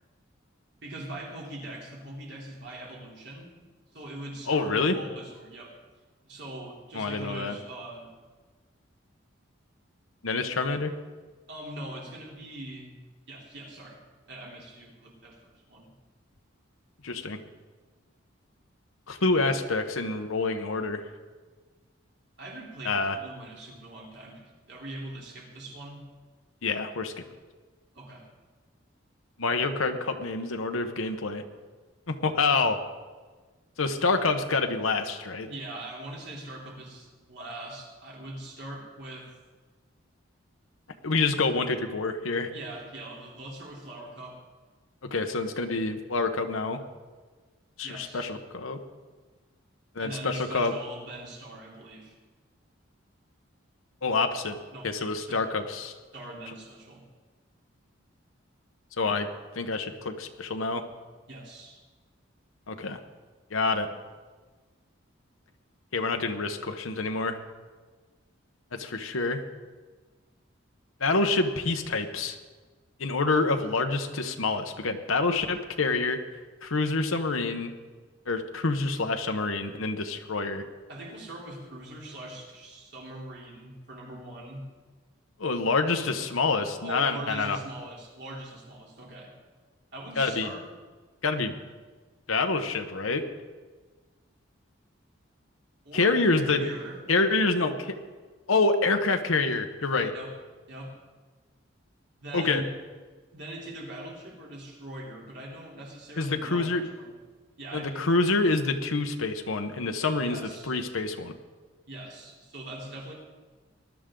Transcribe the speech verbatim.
Because by Pokédex, the Pokédex is by evolution, so it would Oh, start with really? Bulbasaur, yep. So, Oh, just I like didn't how know there's, that. uh Then it's Charmander? Um, no, it's gonna be yes, yes, sorry. I I missed you with that first one. Interesting. Clue aspects in rolling order. I haven't played Uh Clue in a super long time. Are we able to skip this one? Yeah, we're skipping. Okay. Mario Kart Cup names in order of gameplay. Wow. So Star Cup's gotta be last, right? Yeah, I wanna say Star Cup is last. I would start with We just go one, two, three, four here. Yeah, yeah. Let's start with Flower Cup. Okay, so it's gonna be Flower Cup now. Yes. Special Cup. Then, then Special, special Cup. Then Star, I believe. Oh, opposite. No, okay, so it was Star Cups. Star, then Special. So I think I should click Special now? Yes. Okay, got it. Okay, we're not doing risk questions anymore. That's for sure. Battleship piece types in order of largest to smallest. We got battleship, carrier, cruiser, submarine, or cruiser slash submarine, and then destroyer. I think we'll start with cruiser slash submarine for number one. Oh, largest to smallest. Oh, no, no, no, no, no. Smallest. Largest to smallest. Okay. I would gotta start. be, gotta be battleship, right? Or carrier's the carrier's no. Oh, aircraft carrier. You're right. Yep. Then, okay. Then it's either battleship or destroyer, but I don't necessarily. Is the cruiser? Yeah. But the cruiser is the two space one, and the submarine is the three space one. Yes. So that's definitely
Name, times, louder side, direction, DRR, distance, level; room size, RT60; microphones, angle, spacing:
voice 1, 0.8-3.5 3.9-5.7 6.3-8.1 11.5-12.9 13.3-14.0 14.3-15.9 22.4-26.0 27.9-28.3 35.4-39.3 42.5-44.4 47.8-48.3 50.0-52.1 54.7-55.4 56.1-57.0 61.3-61.8 80.9-84.7 86.8-89.3 89.9-90.7 95.9-97.0 100.1-100.3 100.7-100.9 102.2-102.7 103.3-107.1 107.6-108.1 110.2-110.7 111.9-113.1, right 1 dB, 55° right, -3 dB, 3.4 m, -42 dB
voice 2, 4.5-4.9 6.9-7.6 10.2-10.9 17.0-17.4 19.1-21.0 22.8-23.2 26.6-27.1 29.4-31.4 32.1-32.8 33.8-35.5 41.0-42.5 45.0-46.8 47.8-48.8 49.9-50.7 54.0-54.6 54.8-55.9 59.0-59.3 59.5-60.8 62.7-63.0 63.5-63.9 65.9-67.4 68.7-69.4 71.0-72.4 73.0-76.2 76.6-77.7 78.3-80.6 85.4-87.6 90.2-90.5 91.2-91.5 92.3-93.2 95.9-96.7 97.1-97.9 98.5-100.1 102.3-102.6 106.2-106.8 107.7-110.4 110.7-111.4, left 3 dB, 90° left, 6 dB, 1.0 m, -27 dB
19.5 x 12.0 x 3.8 m, 1.4 s
head